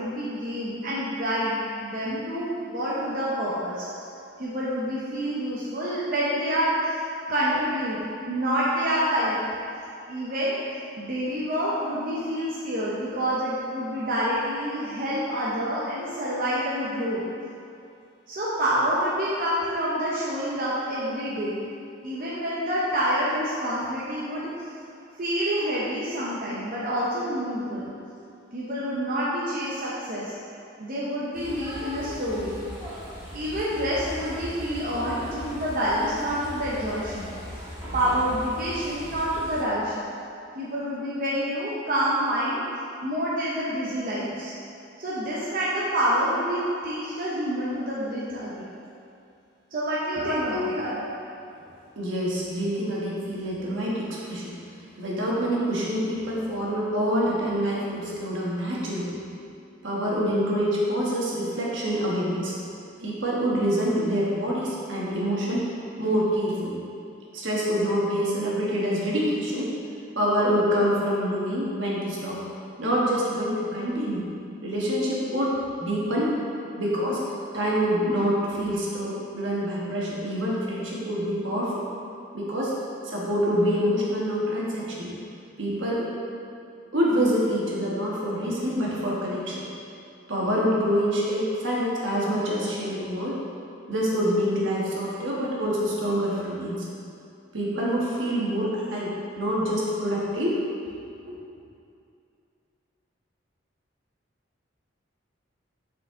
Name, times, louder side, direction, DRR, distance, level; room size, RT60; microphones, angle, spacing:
voice 1, 0.0-3.9 4.4-6.9 7.3-8.0 8.3-9.4 10.1-10.6 11.0-17.2 18.3-21.6 22.0-24.5 25.2-27.9 28.5-30.3 30.8-32.6 33.3-37.4 37.9-39.9 40.5-42.6 43.0-44.5 45.0-48.7 49.7-50.9, equal, 45° right, -7 dB, 0.7 m, -27 dB
sound 1, 31.3-39.6, equal, 15° right, 1.4 m, -38 dB
voice 2, 50.1-51.1 52.0-54.5 55.0-59.1 59.8-62.5 63.0-65.7 66.0-66.8 67.3-69.7 70.1-72.4 72.8-74.2 74.6-76.3 76.8-77.2 77.5-81.8 82.3-82.7 83.0-85.1 85.6-86.1 86.9-89.7 90.3-93.4 93.9-96.8 97.5-100.6 101.3-101.4, equal, 75° right, -5 dB, 1.3 m, -26 dB
6.8 x 4.4 x 3.7 m, 2.5 s
head